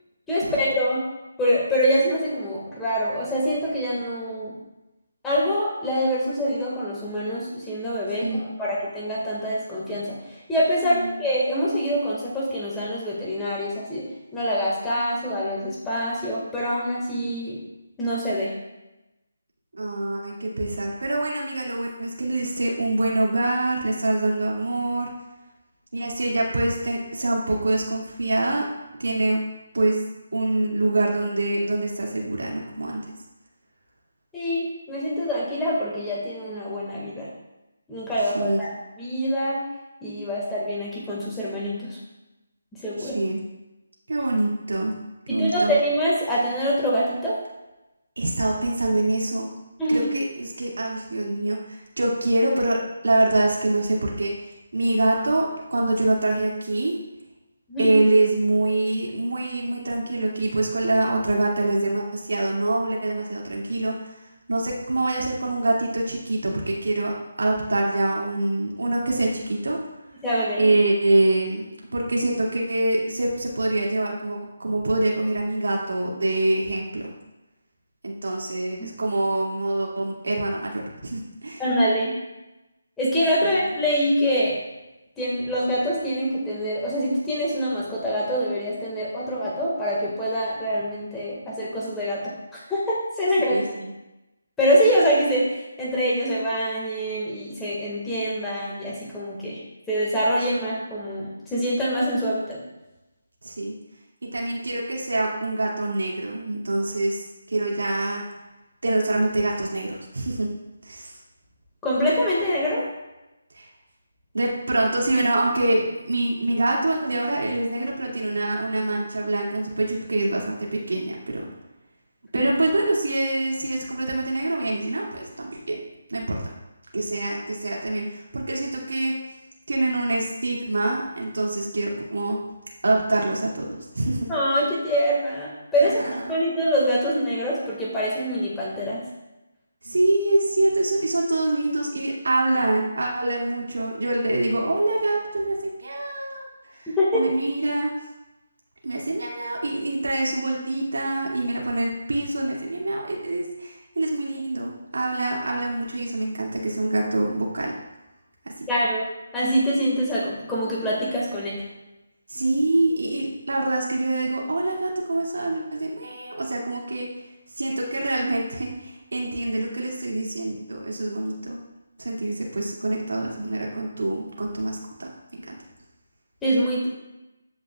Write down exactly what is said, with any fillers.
Yo espero, pero pero ya se me hace como raro, o sea, siento que ya no algo le ha de haber sucedido con los humanos siendo bebé como para que tenga tanta desconfianza. Y a pesar de que hemos seguido consejos que nos dan los veterinarios, así, no le hagas caso, dale espacio, pero aún así no se ve. Ay, qué pesar. Pero bueno, amiga, lo bueno es que le diste un buen hogar, le estás dando amor, y así ella pues te- sea un poco desconfiada, tiene pues un lugar donde, donde está segura, ¿no? Como antes. Sí, me siento tranquila porque ya tiene una buena vida. Nunca le va a faltar Sí, vida y va a estar bien aquí con sus hermanitos, seguro. sí. Qué bonito, qué ¿Y tú no te bonita. animas a tener otro gatito? He estado pensando en eso. Creo que es que, ay, Dios mío, yo quiero, pero la verdad es que no sé por qué. Mi gato, cuando yo lo traje aquí, él es muy, muy, muy tranquilo aquí, pues con la otra gata él es demasiado noble, demasiado tranquilo. No sé cómo voy a hacer con un gatito chiquito, porque quiero adoptar ya un, uno que sea chiquito, Ya, bebé. eh, porque siento que, que se, se podría llevar como, como podría coger a mi gato de ejemplo. Entonces, como modo hermano mayor. Ándale. Es que la otra vez leí que tien- los gatos tienen que tener, o sea, si tú tienes una mascota gato, deberías tener otro gato para que pueda realmente hacer cosas de gato. Suena Sí, gracioso. sí. Pero sí, o sea, que se, entre ellos se bañen y se entiendan y así como que se desarrollen más, como se sientan más en su hábitat. Sí, y también quiero que sea un gato negro, entonces quiero ya tener solamente gatos negros. ¿Completamente negro? De pronto sí, bueno, aunque mi, mi gato de ahora, él es negro, pero tiene una, una mancha blanca en su pecho que es bastante pequeña, pero, pero pues bueno, si es, si es completamente negro, bien, y si no, pues también bien, no importa, que sea, que sea también, porque siento que tienen un estigma, entonces quiero como adoptarlos a todos. Ay, qué tierna. Pero son tan bonitos los gatos negros porque parecen mini panteras. Sí, es cierto, eso- y son todos lindos y hablan, hablan mucho. Yo le digo, hola gato, y me hace miau, o me mira, y me hace miau, miau, y, y trae su bolita y me la pone en el piso, me hace miau, miau, él es, él es muy lindo, habla, habla mucho y eso me encanta, que es un gato vocal, así. Claro, así te sientes a- como que platicas con él. Sí, y la verdad es que yo le digo, hola gato, ¿cómo estás? Y me hace miau, o sea, como que siento que realmente entiende lo que le estoy diciendo, eso es bonito, sentirse pues conectado de esa manera con tu, con tu mascota, me encanta. Es muy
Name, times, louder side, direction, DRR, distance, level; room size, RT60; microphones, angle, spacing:
voice 1, 0.3-1.0 1.4-4.6 5.2-14.0 14.3-17.6 18.0-18.5 34.3-37.3 37.9-38.7 39.0-39.6 40.0-42.0 42.8-43.2 45.3-47.4 49.8-50.1 57.7-57.9 70.2-70.6 78.8-78.9 81.6-82.1 83.0-84.6 85.2-93.6 94.6-99.6 99.9-102.6 111.8-112.8 122.4-122.5 134.3-135.9 136.3-139.0 147.0-147.2 158.7-159.1 159.3-161.6 176.4-176.9, equal, 10° left, -7 dB, 1.9 m, -25 dB
voice 2, 10.8-11.2 19.7-25.1 25.9-28.6 29.0-29.4 29.7-30.0 30.3-33.0 38.3-38.6 43.0-43.4 44.1-44.9 45.3-45.7 48.2-49.5 49.9-52.8 53.0-57.0 57.8-64.1 64.5-67.1 67.4-69.8 70.6-71.7 71.9-77.1 78.0-81.6 83.4-83.6 93.5-93.9 103.4-103.7 104.2-107.2 107.5-108.2 108.8-110.5 110.8-111.1 113.6-113.7 114.3-121.5 122.3-125.8 126.1-126.4 126.9-128.1 128.3-129.1 129.7-132.4 132.8-133.6 133.9-134.3 135.8-136.1 139.8-146.4 147.1-147.9 148.8-157.7 162.3-167.1 167.6-171.6 172.0-175.4, right 2 dB, 65° right, -2 dB, 2.3 m, -25 dB
14.5 x 5.2 x 2.4 m, 0.99 s
figure-of-eight pair, 150°, 0 cm